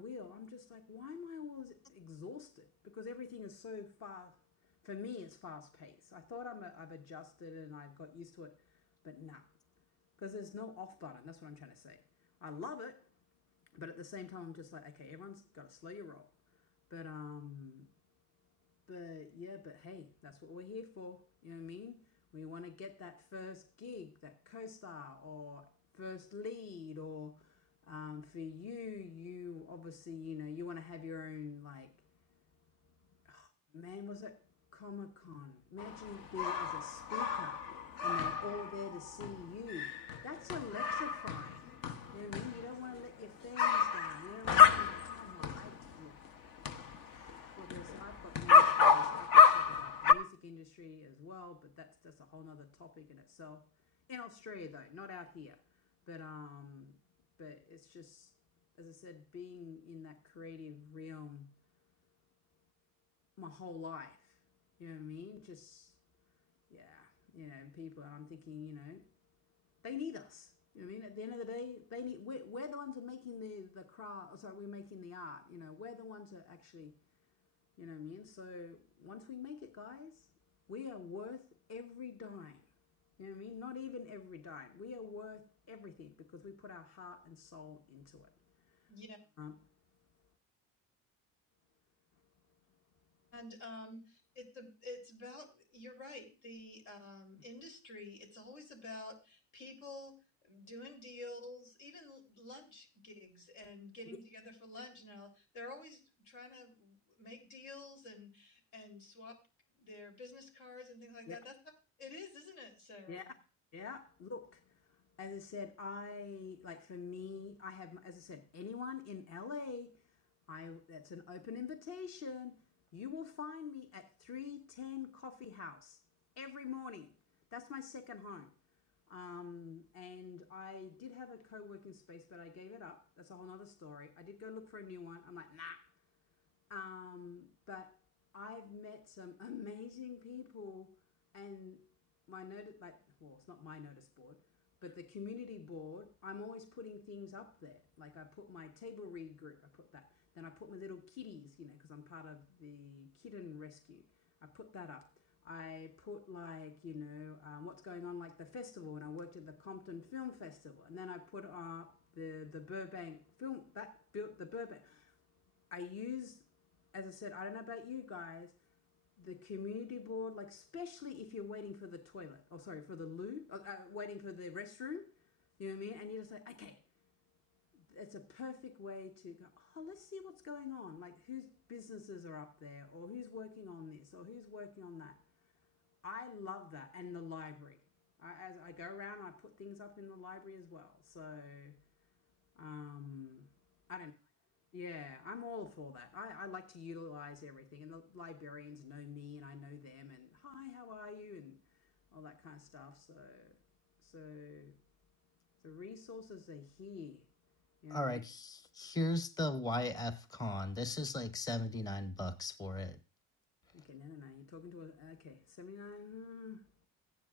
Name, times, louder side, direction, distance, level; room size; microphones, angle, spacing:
voice 1, 0.0-9.5 10.2-13.1 13.7-17.9 18.9-32.4 33.2-41.7 42.1-46.2 47.0-53.7 54.1-57.0 57.4-58.3 58.8-61.6 63.4-64.4 64.8-66.0 66.7-69.1 69.8-77.0 77.8-80.3 80.7-82.7 83.2-88.4 88.6-88.9 89.4-89.6 111.3-111.4 113.1-113.3 113.7-120.2 120.5-122.7 122.9-126.0 126.4-127.2 127.5-128.5 129.1-135.9 136.7-138.0 138.3-141.0 141.3-141.9 142.3-144.4 144.8-154.1 154.4-165.2 165.7-166.4 166.9-168.8 169.2-175.3 175.6-176.8 177.7-185.2 186.0-187.8 188.2-191.8 192.6-193.5 193.9-194.1 194.7-203.6 204.0-204.8 205.6-207.3 207.8-208.2 213.7-216.9, left 6 dB, 45° left, 1.2 m, -47 dB
sound 1, 35.8-46.0 46.2-50.1, left 6 dB, 65° left, 1.0 m, -29 dB
voice 2, 93.3-100.1 100.4-109.4 109.8-111.6 112.0-113.3, left 2 dB, 80° left, 3.8 m, -50 dB
voice 3, 207.9-213.0, left 1 dB, 10° left, 0.8 m, -37 dB
15.0 x 10.0 x 2.5 m
hypercardioid pair, 70°, 37 cm